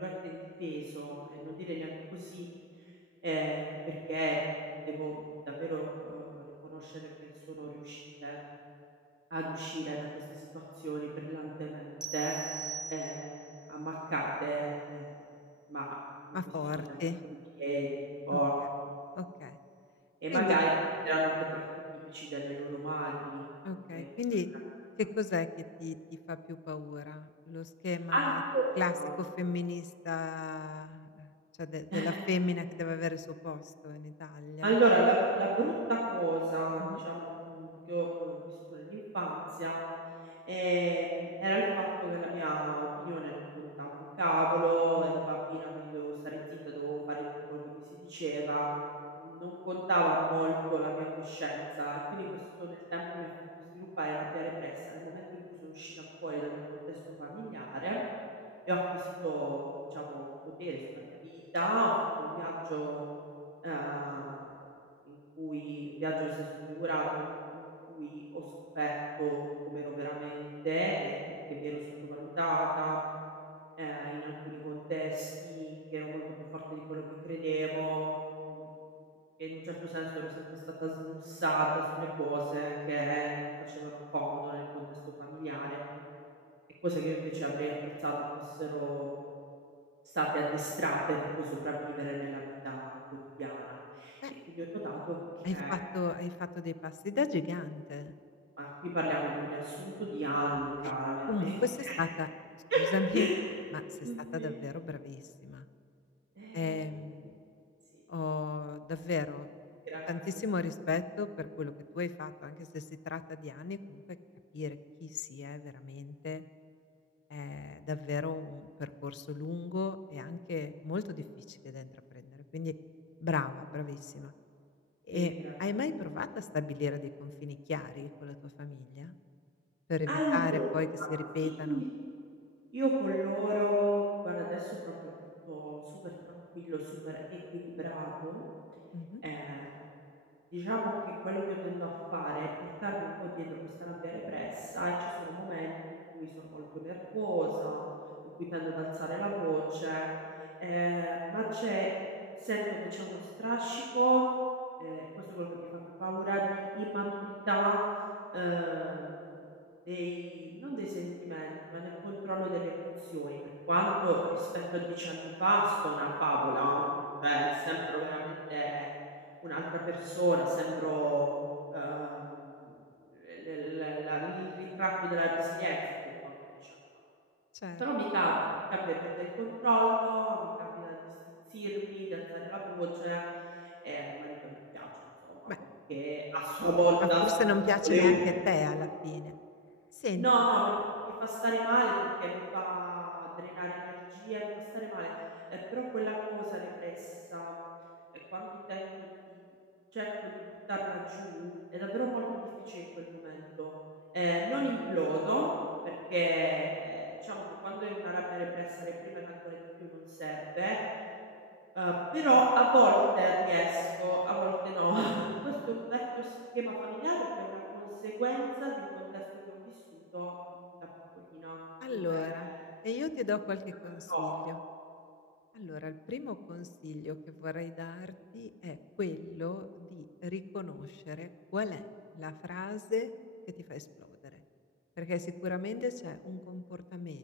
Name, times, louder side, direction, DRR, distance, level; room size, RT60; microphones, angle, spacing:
voice 1, 0.0-1.9 2.2-2.5 3.2-4.5 4.9-8.4 9.3-10.2 10.5-12.3 12.9-15.1 15.7-16.0 16.3-16.4 16.7-16.8 17.6-18.0 18.3-18.5 20.2-20.7 21.0-21.6 22.1-23.4 23.9-24.1 28.1-29.1 31.9-32.0 34.6-38.4 38.7-39.8 40.2-48.7 49.2-53.3 53.7-55.2 55.6-58.0 58.7-60.3 60.6-63.0 63.6-64.5 65.0-68.4 68.7-73.0 73.8-76.2 76.5-78.6 79.4-84.8 85.2-85.8 86.8-88.1 88.4-89.1 90.1-93.0 93.4-94.2 94.5-95.2 95.5-95.7 98.6-102.0 102.7-102.8 103.1-103.3 104.0-104.6 106.4-106.9 109.9-110.0 125.1-125.5 130.1-130.7 131.0-131.1 131.6-131.8 132.7-134.9 135.5-137.2 137.5-138.4 139.2-139.7 140.5-140.9 141.2-143.5 143.8-147.8 148.4-150.1 150.6-151.9 152.4-154.3 154.8-155.7 156.0-157.8 158.3-159.3 159.9-163.4 163.7-168.9 169.4-171.3 171.7-172.7 173.1-175.8 176.2-176.3 177.8-178.3 178.7-181.0 181.5-183.2 183.6-184.9 185.2-185.4 185.9-187.2 187.8-188.1 190.2-190.8 191.2-194.5 194.7-195.1 195.5-196.9 197.3-197.6 198.3-199.1 199.9-202.3 202.7-203.7 204.1-205.5 205.8-210.8 211.7-219.6 219.9-220.7 221.3-221.6 221.9-222.5 224.1-224.2, right 1 dB, 65° right, -3 dB, 1.3 m, -33 dB
sound 1, 12.0-13.5, right 6 dB, 5° right, 0.5 m, -40 dB
voice 2, 16.3-17.2 18.3-18.4 19.1-19.6 20.3-20.6 23.6-24.5 25.0-25.5 25.8-26.0 26.3-28.4 28.8-31.3 31.6-34.8 36.8-37.0 45.0-45.2 94.2-94.3 95.4-98.1 100.8-100.9 101.3-102.3 102.8-103.3 103.7-103.8 104.2-105.7 106.5-107.3 108.1-109.5 110.1-114.0 114.5-116.4 117.3-122.8 123.2-124.3 125.1-129.2 129.9-131.8 138.9-139.2 177.6-177.8 185.5-185.6 187.2-189.3 190.0-190.2 221.8-222.5 222.8-224.6 225.5-231.8 232.1-233.1 233.7-234.4 235.0-237.2, left 4 dB, 75° left, 15 dB, 0.4 m, -36 dB
15.0 x 5.4 x 9.3 m, 2.4 s
head